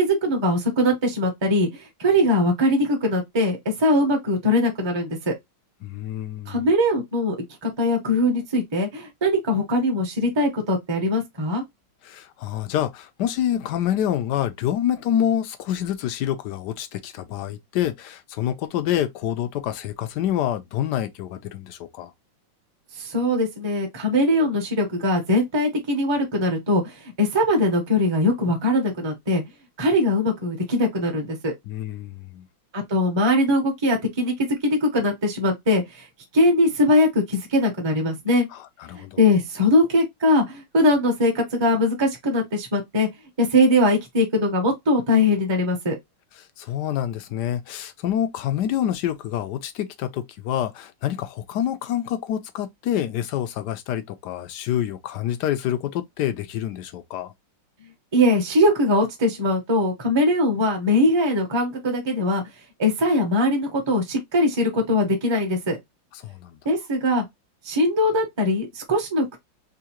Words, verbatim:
気づくのが遅くなってしまったり、距離が分かりにくくなって餌をうまく取れなくなるんです。うーん。カメレオンの生き方や工夫について何か他にも知りたいことってありますか？ああ、じゃあ、もしカメレオンが両目とも少しずつ視力が落ちてきた場合って、そのことで行動とか生活にはどんな影響が出るんでしょうか？そうですね。カメレオンの視力が全体的に悪くなると、餌までの距離がよくわからなくなって、狩りがうまくできなくなるんです。うーん。あと、周りの動きや敵に気づきにくくなってしまって、危険に素早く気づけなくなりますね。あ、なるほど。で、その結果、普段の生活が難しくなってしまって、野生では生きていくのがもっと大変になります。そうなんですね。そのカメレオンの視力が落ちてきたときは、何か他の感覚を使って餌を探したりとか、周囲を感じたりすることってできるんでしょうか？いえ、視力が落ちてしまうと、カメレオンは目以外の感覚だけでは、餌や周りのことをしっかり知ることはできないんです。そうなんだ。ですが、振動だったり、少しの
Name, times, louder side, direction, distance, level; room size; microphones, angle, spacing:
voice 1, 0.0-5.3 6.5-7.4 7.6-11.6 23.0-29.4 29.8-31.5 32.7-36.0 36.3-38.5 39.2-43.1 43.4-46.0 58.1-62.4 62.8-65.8 66.6-67.2 67.6-69.4, left 1 dB, 20° right, 0.9 m, -21 dB
voice 2, 5.8-6.6 12.0-22.1 31.7-32.4 38.8-39.2 46.4-57.3 66.1-66.6, left 11 dB, 75° left, 1.2 m, -27 dB
3.7 x 2.8 x 2.9 m
omnidirectional pair, 2.0 m